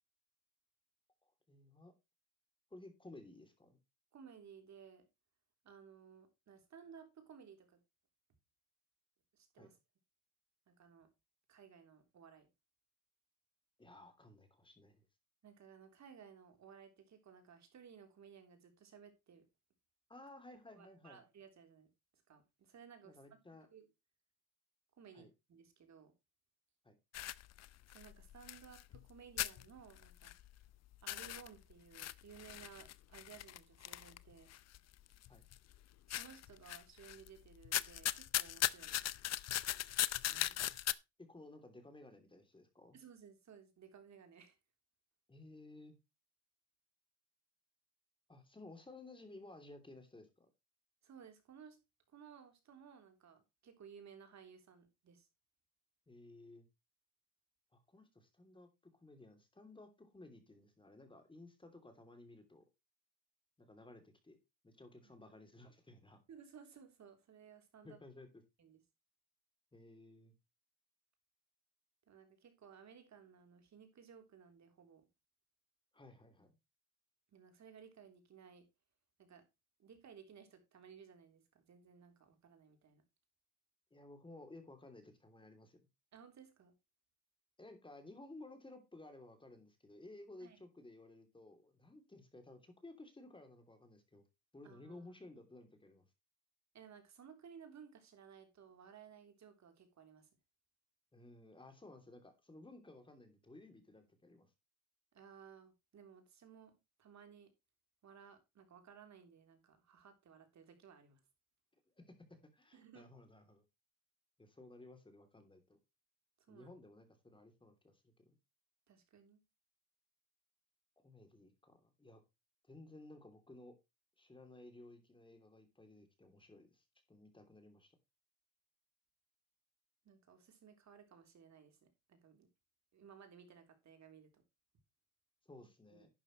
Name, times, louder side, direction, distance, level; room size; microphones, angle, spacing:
voice 1, 1.2-1.9 2.7-3.8 9.6-9.7 13.8-15.1 20.1-21.2 23.0-23.7 25.1-25.3 26.8-27.0 35.3-35.5 40.2-40.7 41.2-43.0 45.3-46.0 48.3-50.5 56.1-56.7 57.7-62.6 63.6-64.4 64.6-66.2 67.8-68.4 69.7-70.3 75.9-76.6 83.9-85.9 87.6-94.3 94.5-96.1 101.1-104.5 112.0-113.6 114.4-115.8 116.5-118.4 121.0-122.2 122.7-123.8 124.2-128.0 135.5-136.1, left 2 dB, 10° left, 3.0 m, -57 dB
voice 2, 4.1-5.1 5.6-7.8 9.3-9.8 10.7-11.1 11.5-12.5 15.4-19.5 20.7-21.9 22.3-23.4 23.7-23.9 25.0-26.1 27.9-30.3 31.0-34.5 36.1-39.1 42.9-44.6 51.0-51.8 52.1-55.3 65.0-65.4 66.3-68.0 68.6-68.8 72.1-75.1 77.3-78.7 79.2-79.5 79.8-83.0 86.1-86.8 90.4-90.6 94.6-95.0 96.7-100.3 105.1-107.5 108.0-111.2 112.7-113.1 116.5-116.7 118.9-119.4 130.1-132.5 132.9-134.4 135.6-136.1, right 7 dB, 40° right, 3.5 m, -58 dB
sound 1, 27.1-29.1 29.4-30.7 30.9-34.8 35.2-35.8 36.1-37.3 37.6-40.9, left 13 dB, 40° left, 0.6 m, -39 dB
11.5 x 9.0 x 3.1 m
cardioid pair, 125°, 42 cm